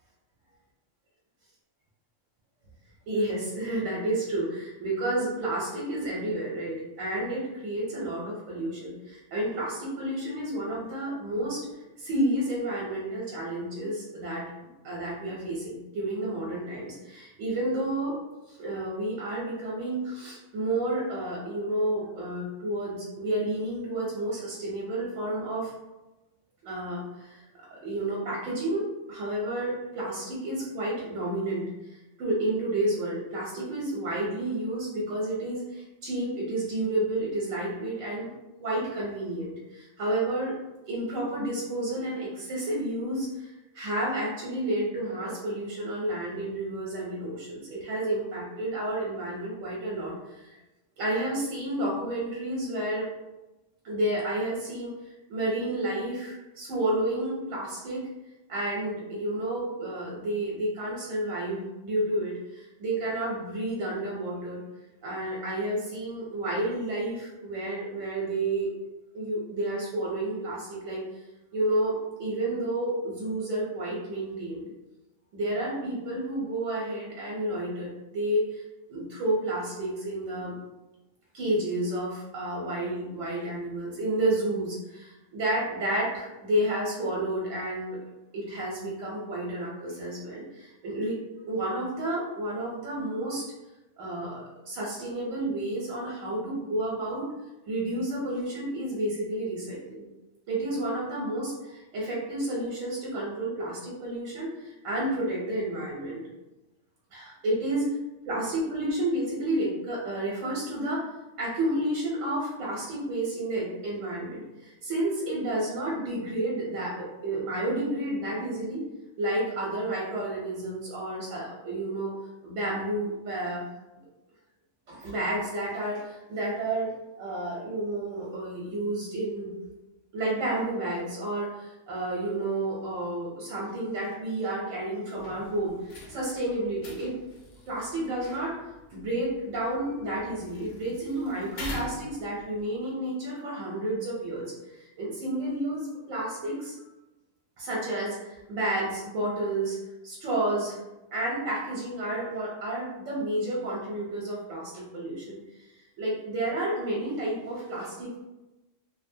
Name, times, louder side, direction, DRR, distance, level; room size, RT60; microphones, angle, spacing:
voice 1, 3.1-11.7 12.0-18.2 18.5-25.7 26.6-27.4 27.7-31.6 32.2-38.3 38.6-40.5 40.9-50.6 51.0-53.1 53.8-54.9 55.3-58.0 58.5-64.6 65.0-68.7 69.1-71.0 71.5-74.7 75.3-78.6 78.9-80.6 81.3-88.0 88.3-91.2 91.5-93.5 94.0-97.3 97.7-100.1 100.5-106.2 107.1-107.9 108.3-111.1 111.4-118.8 119.2-122.1 122.4-123.7 124.9-129.5 130.1-137.1 137.7-138.5 138.9-146.9 147.6-149.8 150.0-150.8 151.1-155.7 156.0-158.2, right 1 dB, 85° right, -4 dB, 1.0 m, -31 dB
sound 1, 135.2-142.7, left 2 dB, 75° left, 0.9 m, -44 dB
2.6 x 2.1 x 2.6 m, 1.0 s
omnidirectional pair, 1.3 m